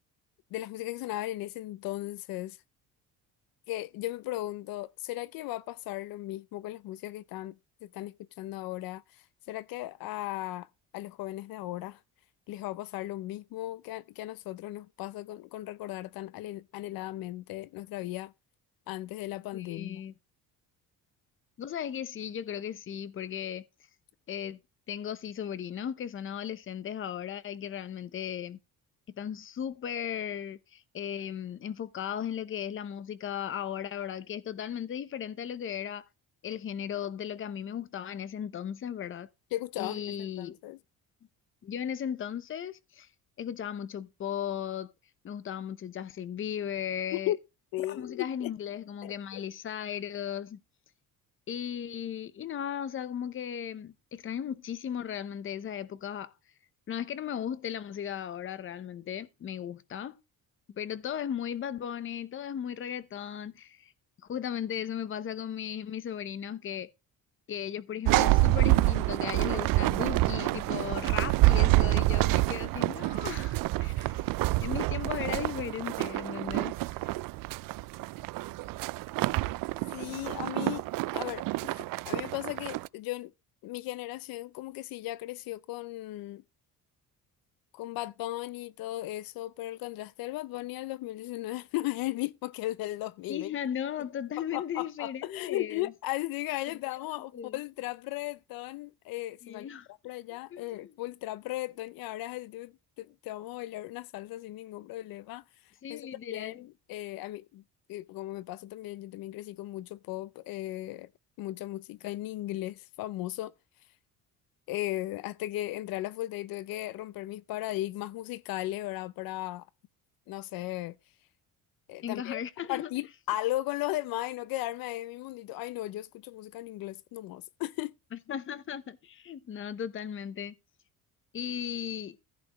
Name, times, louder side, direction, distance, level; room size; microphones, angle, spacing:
voice 1, 0.5-2.6 3.7-7.6 7.8-10.7 10.9-12.0 12.5-18.3 18.9-20.0 39.5-40.8 47.1-47.4 47.7-48.5 49.0-49.4 79.9-80.8 81.1-81.5 82.1-83.3 83.6-86.4 87.7-93.5 94.4-105.4 105.9-107.6 107.9-111.1 111.4-113.5 114.7-119.7 120.3-121.0 121.9-122.4 122.7-127.9, left 16 dB, 80° left, 0.6 m, -36 dB
voice 2, 19.5-20.1 21.6-23.6 24.3-24.6 24.9-28.6 29.1-36.1 36.4-39.3 39.8-40.5 41.6-43.1 43.4-44.9 45.2-47.3 47.9-50.6 51.5-56.3 56.9-60.2 60.7-63.9 64.3-66.9 67.5-74.3 74.6-76.7 93.3-95.9 96.7-97.0 97.3-97.6 99.4-99.9 100.5-100.9 105.8-106.5 122.0-122.9 128.1-130.5 131.3-132.2, left 9 dB, 35° left, 0.8 m, -36 dB
sound 1, 68.1-82.9, right 19 dB, 70° right, 0.5 m, -27 dB
15.0 x 8.5 x 3.0 m
cardioid pair, 145°, 35 cm